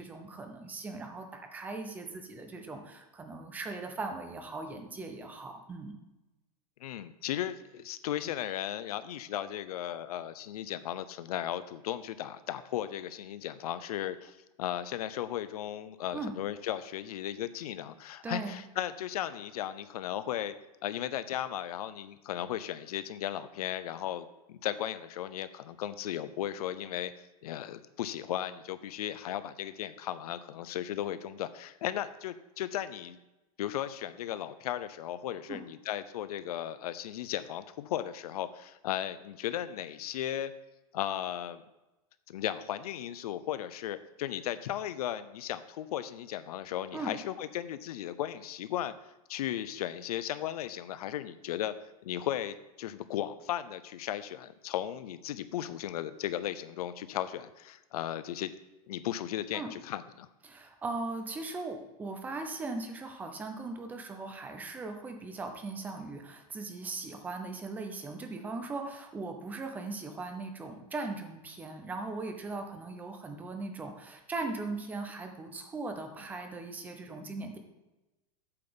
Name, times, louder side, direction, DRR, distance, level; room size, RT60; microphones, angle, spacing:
voice 1, 0.0-6.0 16.1-16.4 18.2-18.6 35.5-35.6 46.9-47.1 59.5-59.7 60.4-77.6, right 3 dB, 10° right, 5 dB, 0.6 m, -39 dB
voice 2, 6.8-20.5 20.8-27.1 27.4-33.2 33.6-40.5 40.9-41.6 42.3-48.9 49.3-51.7 52.0-58.5 58.9-60.3, left 11 dB, 75° left, 13 dB, 0.6 m, -36 dB
8.6 x 4.0 x 6.9 m, 1.0 s
supercardioid pair, 170°, 19 cm